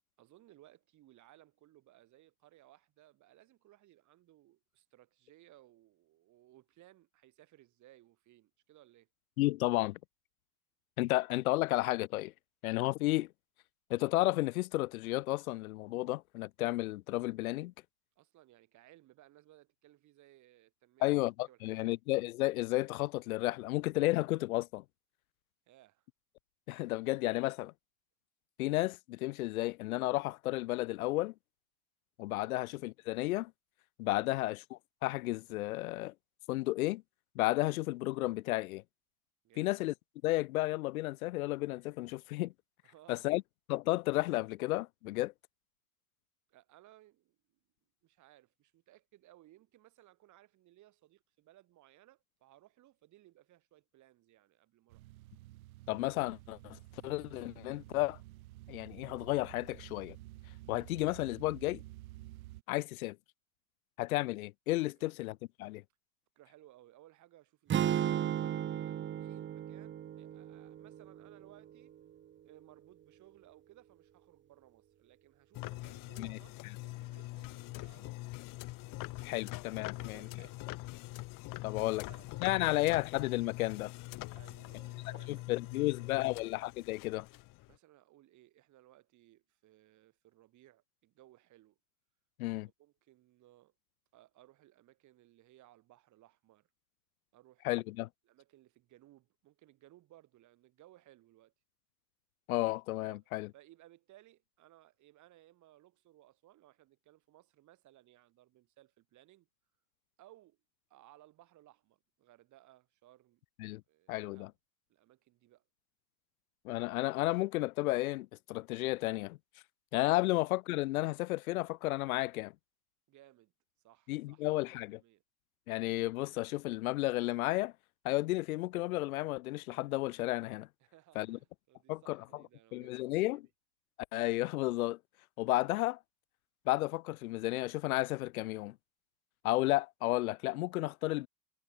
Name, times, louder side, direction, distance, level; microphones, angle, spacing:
voice 1, 0.2-9.1 18.2-22.0 25.7-26.1 32.5-32.6 34.2-34.5 39.4-39.8 42.8-43.3 46.5-47.6 48.0-55.1 65.0-65.1 66.4-71.9 72.4-78.3 79.8-80.7 81.6-82.2 82.5-82.7 84.3-86.4 87.7-91.8 92.8-93.7 94.1-96.7 97.3-97.8 98.3-101.5 103.0-109.5 110.2-110.6 110.9-113.4 113.9-114.5 114.9-115.6 120.2-120.3 123.1-123.5 123.8-125.2 130.8-133.4, right 15 dB, 45° right, 7.3 m, -62 dB
voice 2, 9.4-10.0 11.0-12.3 12.6-13.3 13.9-17.7 21.0-24.8 26.7-27.7 28.6-31.3 32.2-33.5 34.0-36.1 36.5-37.0 37.3-38.8 39.6-39.9 40.2-42.5 43.1-43.4 43.7-45.3 55.9-58.2 58.7-60.2 60.7-61.8 62.7-63.2 64.0-65.8 76.2-76.4 79.2-80.2 81.6-82.0 82.4-83.9 85.3-87.3 92.4-92.7 97.6-98.1 102.5-103.5 113.6-113.8 114.1-114.5 116.6-119.4 119.9-122.5 124.1-125.0 125.7-127.7 128.0-130.7 131.2-131.4 131.9-132.2 132.7-133.4 134.1-135.0 135.4-136.0 136.7-138.7 139.4-141.3, left 19 dB, 85° left, 0.8 m, -32 dB
sound 1, 54.9-62.6, right 18 dB, 80° right, 1.9 m, -51 dB
sound 2, 67.7-71.9, right 10 dB, 25° right, 1.3 m, -35 dB
sound 3, 75.5-87.8, left 20 dB, 50° left, 3.1 m, -44 dB
supercardioid pair, 120°, 41 cm